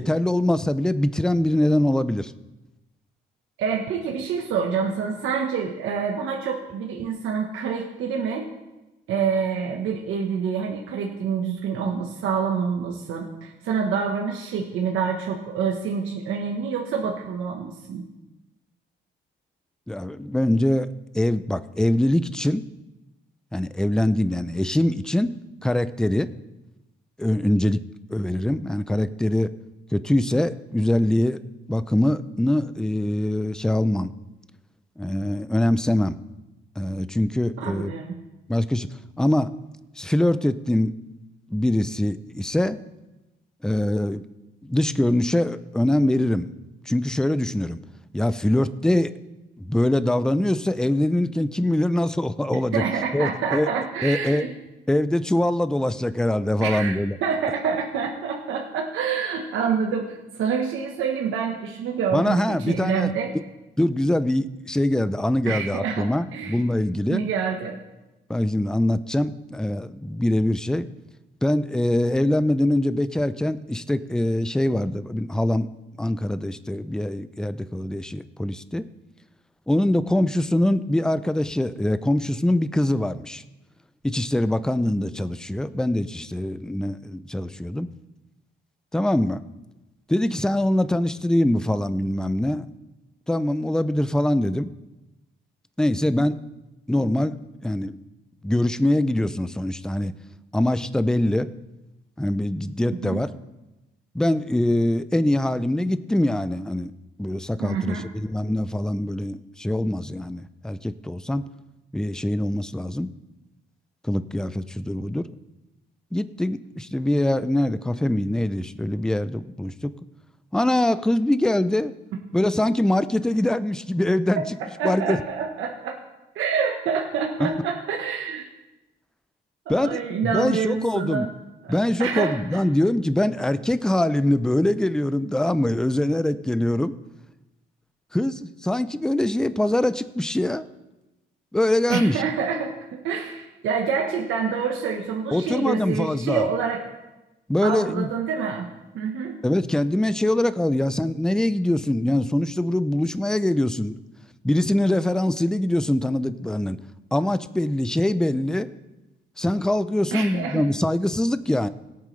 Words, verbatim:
Yeterli olmazsa bile bitiren bir neden olabilir. E, peki bir şey soracağım sana. Sence e, daha çok bir insanın karakteri mi e, bir evliliği, hani karakterinin düzgün olması, sağlam olması, sana davranış şekli mi daha çok e, senin için önemli, yoksa bakımlı olması mı? Ya bence ev bak evlilik için, yani evlendiğim, yani eşim için karakteri ö- öncelik veririm. Yani karakteri kötüyse güzelliği, bakımını e, şey almam, e, önemsemem. E, çünkü e, Anlıyorum. başka şey. Ama flört ettiğim birisi ise e, dış görünüşe önem veririm. Çünkü şöyle düşünürüm. Ya flörtte böyle davranıyorsa evlenirken kim bilir nasıl ol- olacak. E, e, e, e, evde çuvalla dolaşacak herhalde falan böyle. Anladım. Sana bir şey söyleyeyim. Ben şunu Bana gördüm ha bir tane bir- geçenlerde. dur, güzel bir şey geldi, anı geldi aklıma bununla ilgili. Ne geldi? Ben şimdi anlatacağım, e, birebir şey. Ben e, evlenmeden önce bekarken işte e, şey vardı. Benim halam Ankara'da işte bir yer- yerde kalıyordu, eşi polisti. Onun da komşusunun bir arkadaşı, e, komşusunun bir kızı varmış. İçişleri Bakanlığı'nda çalışıyor. Ben de İçişleri'ne çalışıyordum. Tamam mı? Dedi ki sen onunla tanıştırayım mı falan bilmem ne. Tamam olabilir falan dedim. Neyse ben normal, yani görüşmeye gidiyorsun sonuçta, hani amaç da belli. Hani bir ciddiyet de var. Ben e, en iyi halimle gittim yani. Hani böyle Hı sakal hı. tıraşı bilmem ne falan, böyle şey olmaz yani. Erkek de olsan bir şeyin olması lazım. Kılık kıyafet şudur budur. Gittik işte bir yer, nerede, kafe mi neydi, işte öyle bir yerde buluştuk. Ana kız bir geldi. Böyle sanki markete gidermiş gibi evden çıkmış market. Ben Ay, ben inanmıyorum şok oldum. sana. Ben şok oldum. Ben diyorum ki ben erkek halimle böyle geliyorum, tamam mı? Özenerek geliyorum. Kız sanki böyle şey pazara çıkmış ya. Böyle gelmiş. Ya gerçekten doğru söylüyorsun. Bu şey Oturmadım gösteriyor. Şey fazla. olarak Böyle algıladın değil mi? Hı hı. evet, kendime şey olarak al ya, sen nereye gidiyorsun? Yani sonuçta buraya buluşmaya geliyorsun. Birisinin referansıyla gidiyorsun, tanıdıklarının. Amaç belli, şey belli. Sen kalkıyorsun, yani saygısızlık yani.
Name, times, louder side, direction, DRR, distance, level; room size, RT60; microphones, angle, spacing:
voice 1, 0.0-2.3 19.9-20.9 21.1-22.6 23.5-25.3 25.6-26.3 27.2-27.8 28.1-29.5 29.9-31.4 31.7-34.1 35.0-36.2 36.8-37.9 38.5-38.9 39.2-39.5 40.0-40.9 41.5-42.8 43.6-44.2 44.6-46.5 46.9-47.8 48.1-49.1 49.6-52.8 53.1-53.7 54.0-54.4 54.9-57.2 62.1-63.1 63.8-67.2 68.3-70.9 71.4-75.7 76.0-78.8 79.7-83.4 84.0-87.9 88.9-89.4 90.1-92.6 93.3-94.7 95.8-96.4 96.9-97.4 97.6-98.0 98.4-100.1 100.5-101.5 102.2-103.3 104.1-106.9 107.2-111.5 111.9-113.1 114.0-115.3 116.1-119.9 120.5-121.9 122.3-124.4 124.8-125.2 127.4-127.5 129.7-131.3 131.7-136.9 138.1-140.7 141.5-142.2 145.3-146.5 147.5-148.1 149.4-154.0 154.4-156.8 157.1-158.7 159.4-161.7, left 1 dB, 5° left, 13 dB, 0.5 m, -23 dB
voice 2, 3.6-8.5 9.1-18.0 37.6-38.0 52.7-54.5 56.6-63.3 65.5-66.6 67.1-67.8 103.0-103.2 107.6-108.1 124.8-126.0 126.3-128.4 129.7-131.3 131.6-132.6 141.9-146.8 147.6-148.7 148.9-149.4 150.8-150.9 160.1-160.7, right 6 dB, 85° right, 0 dB, 1.2 m, -27 dB
18.0 x 8.4 x 3.3 m, 1.0 s
cardioid pair, 90°, 20 cm